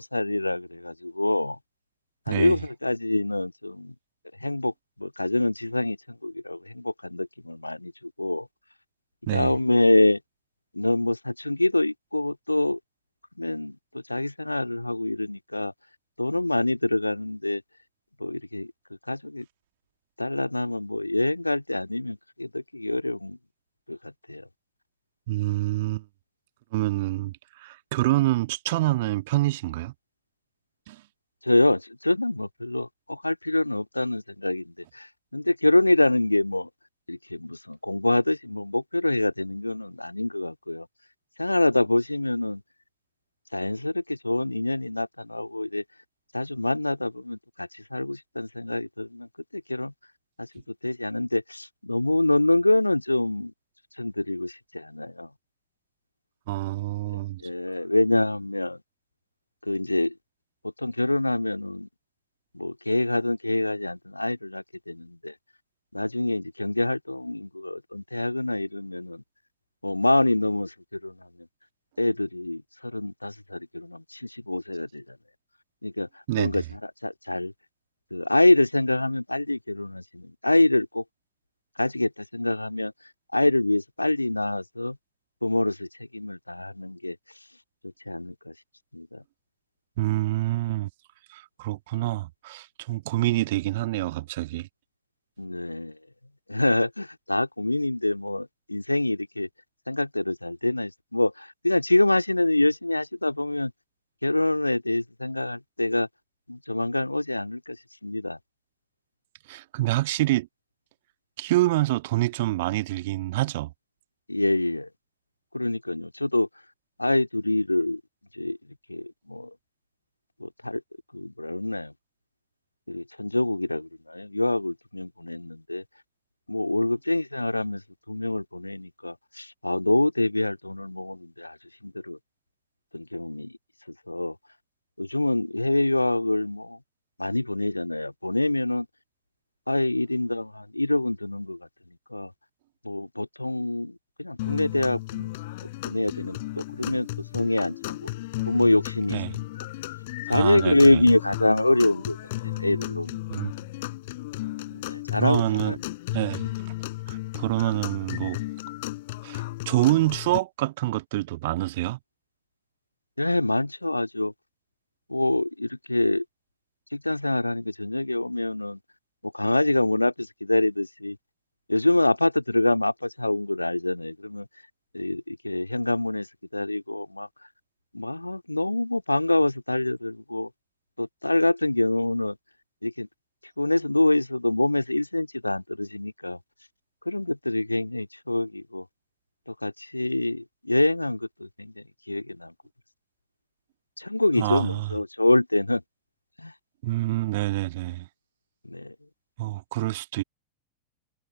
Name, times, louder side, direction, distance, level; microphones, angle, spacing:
voice 1, 0.0-1.6 2.3-3.9 4.4-4.7 5.0-6.0 6.2-7.9 8.2-8.5 9.3-10.2 10.7-12.8 13.4-13.8 14.1-15.7 16.2-17.6 18.2-18.7 19.1-19.4 20.2-23.4 23.9-24.0 24.3-24.4 31.4-36.7 37.1-40.9 41.4-42.6 43.5-45.8 46.3-49.3 49.5-49.9 50.4-53.5 54.0-55.3 57.4-58.8 59.7-60.1 60.8-61.9 62.5-65.3 65.9-69.2 69.8-71.2 72.0-75.0 75.8-76.1 76.3-77.5 78.1-81.0 81.8-82.9 83.3-85.0 85.4-85.9 86.1-87.2 88.1-88.5 88.9-89.2 95.4-95.9 96.5-99.5 99.9-103.7 104.2-106.1 106.5-107.8 108.0-108.4 114.3-114.9 115.5-116.5 117.0-118.0 118.4-118.6 118.9-119.5 120.4-120.8 121.1-121.9 122.9-125.8 126.5-127.8 128.1-131.6 131.8-132.2 132.9-133.5 134.1-134.4 135.0-136.8 137.2-138.9 139.7-141.6 142.1-142.3 142.8-145.3 145.8-147.1 147.3-148.1 148.5-149.4 150.3-152.2 152.4-153.2 154.7-155.8 163.2-164.3 165.1-166.2 166.9-168.8 169.2-171.2 171.7-174.5 174.9-176.3 176.5-177.3 177.9-180.5 181.0-182.4 182.8-183.1 183.6-186.4 187.1-188.9 189.5-192.5 194.0-195.8 196.4-196.5 198.7-198.9, left 2 dB, 85° left, 2.2 m, -25 dB
voice 2, 25.3-26.0 26.7-29.9 30.9-31.0 56.5-57.4 76.3-76.6 90.0-90.9 91.3-94.7 109.5-110.5 111.4-113.7 149.1-149.3 150.3-151.0 153.3-153.5 155.2-155.8 156.1-156.5 157.1-158.4 159.2-162.0 194.4-194.9 196.8-198.1 199.4-200.2, right 17 dB, 55° right, 1.9 m, -26 dB
sound 1, 144.4-160.4, left 18 dB, 50° left, 5.7 m, -34 dB
figure-of-eight pair, 90°, 0 cm